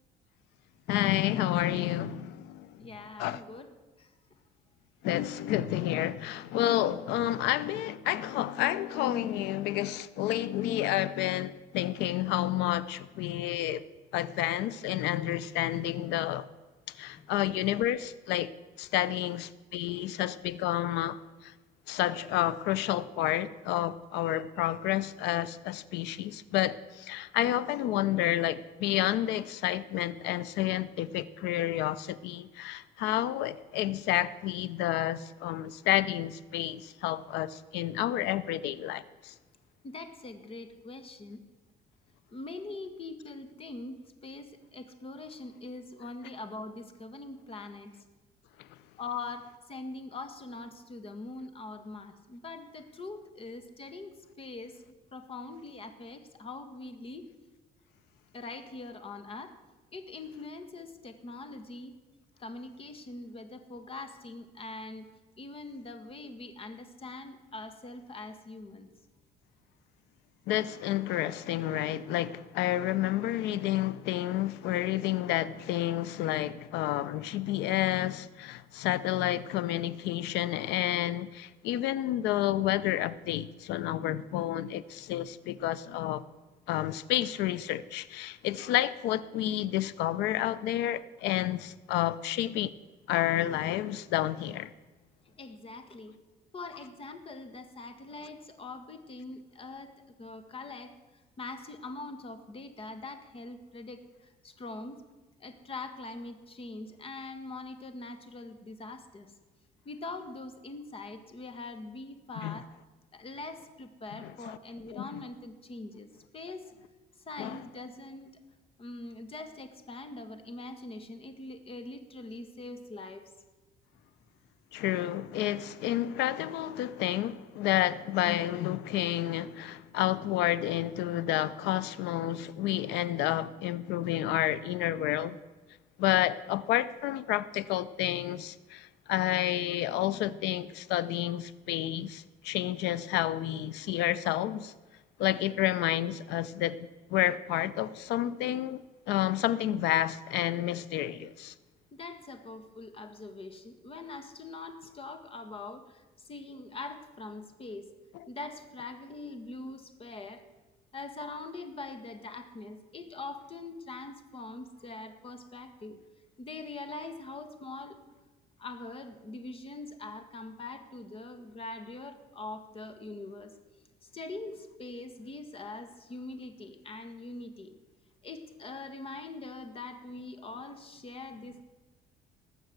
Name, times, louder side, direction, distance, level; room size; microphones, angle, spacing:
voice 1, 0.9-2.9 3.2-3.4 5.0-13.8 14.1-16.5 17.0-18.5 18.8-21.5 21.9-39.3 48.6-48.7 70.5-86.2 86.7-92.7 93.1-94.7 112.4-112.5 114.2-114.6 114.9-115.0 117.4-117.6 124.7-135.4 136.0-144.7 145.2-151.5, left 13 dB, 90° left, 0.6 m, -30 dB
voice 2, 2.8-3.7 4.0-4.1 17.0-17.3 19.8-20.1 39.8-41.4 42.3-47.9 49.0-54.8 55.1-57.3 58.3-59.5 59.9-62.0 62.4-65.1 65.4-68.9 95.2-96.2 96.5-99.9 100.2-100.9 101.4-105.0 105.4-109.3 109.8-112.7 113.1-116.7 117.3-118.4 118.8-123.2 151.9-157.9 158.3-160.5 160.9-166.0 166.4-168.0 168.6-173.5 174.1-177.8 178.2-181.7, left 3 dB, 35° left, 1.7 m, -43 dB
18.5 x 7.1 x 8.0 m
cardioid pair, 110°, 17 cm